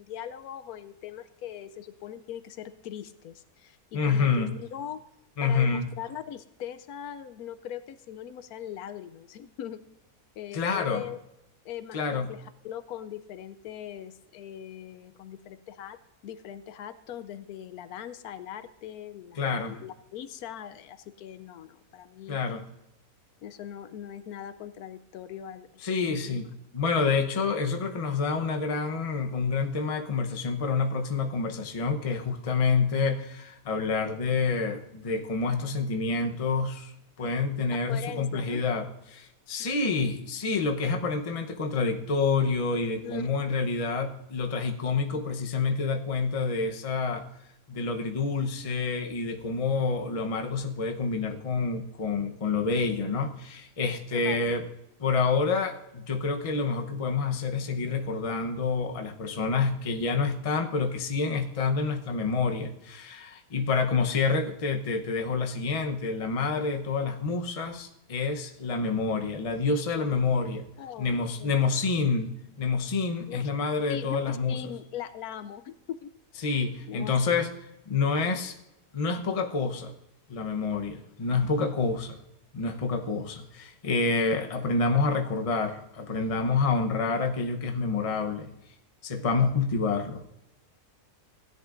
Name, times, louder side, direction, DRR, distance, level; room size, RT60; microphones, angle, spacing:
voice 1, 0.0-5.0 5.4-9.8 10.4-11.2 11.6-16.0 16.2-22.4 23.4-26.4 37.9-38.6 39.6-39.7 43.0-43.3 54.1-54.7 70.8-71.8 73.3-73.5 73.9-76.1 76.9-77.4, left 10 dB, 75° left, 12 dB, 1.1 m, -41 dB
voice 2, 3.9-4.5 5.4-5.8 10.5-11.0 11.9-12.3 19.4-19.8 22.3-22.6 25.8-26.5 26.7-36.9 37.2-47.2 47.7-54.6 55.0-70.7 71.0-72.3 72.6-74.6 76.4-77.5 77.9-78.6 78.9-79.9 80.3-82.2 82.5-88.5 89.0-90.2, left 4 dB, 30° left, 5 dB, 0.7 m, -28 dB
16.5 x 10.5 x 2.5 m, 0.84 s
omnidirectional pair, 1.6 m